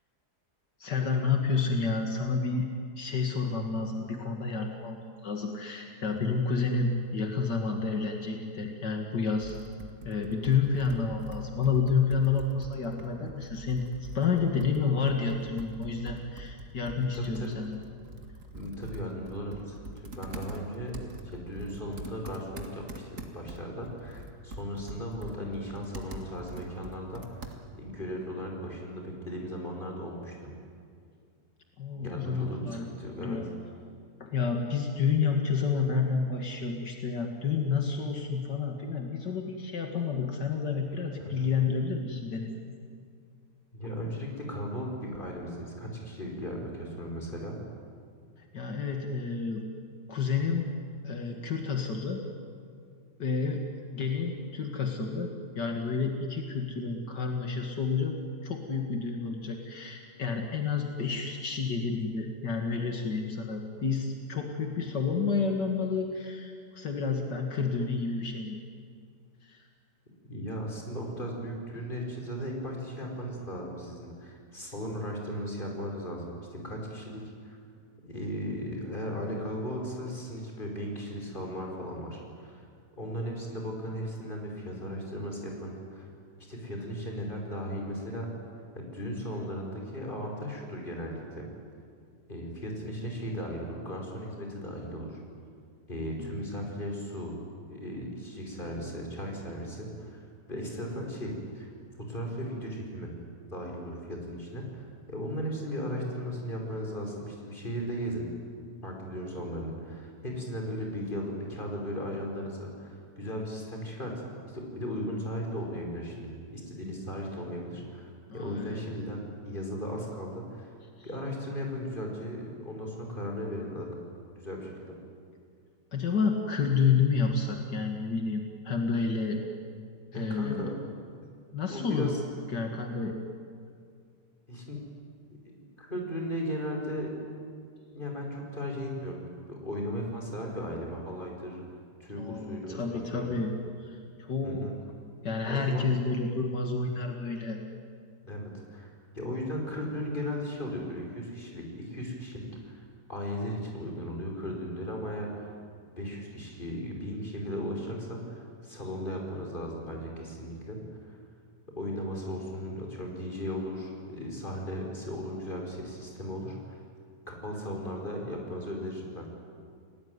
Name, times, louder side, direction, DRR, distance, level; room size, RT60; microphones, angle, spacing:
voice 1, 0.8-2.7 3.0-9.6 10.0-17.8 31.8-33.5 34.2-42.5 48.5-49.6 50.1-50.7 51.0-52.2 53.2-53.6 53.9-58.2 58.4-68.6 69.4-69.6 96.2-96.3 118.3-118.8 125.9-129.4 130.1-130.7 131.5-132.1 132.5-133.2 142.2-143.5 143.8-144.7 145.2-147.6, left 5 dB, 75° left, 2 dB, 2.5 m, -30 dB
Computer keyboard, 9.4-27.9, right 2 dB, 50° right, 2.4 m, -45 dB
voice 2, 16.9-17.6 18.5-30.5 32.0-33.4 41.2-41.5 43.7-47.6 70.3-77.6 78.0-82.6 83.0-86.1 86.5-88.3 88.7-91.4 92.3-95.2 95.9-97.4 97.7-100.2 100.5-101.7 102.0-103.1 103.5-108.3 108.8-120.7 121.0-123.9 124.4-125.0 130.1-130.7 131.7-132.2 134.5-134.8 135.3-137.1 137.9-141.6 142.0-143.3 144.4-144.8 145.5-145.9 148.2-148.9 149.1-152.8 153.1-155.5 156.0-161.2 161.8-166.8 167.3-169.3, equal, 30° left, 0 dB, 5.6 m, -36 dB
30.0 x 19.0 x 9.6 m, 2.2 s
omnidirectional pair, 1.8 m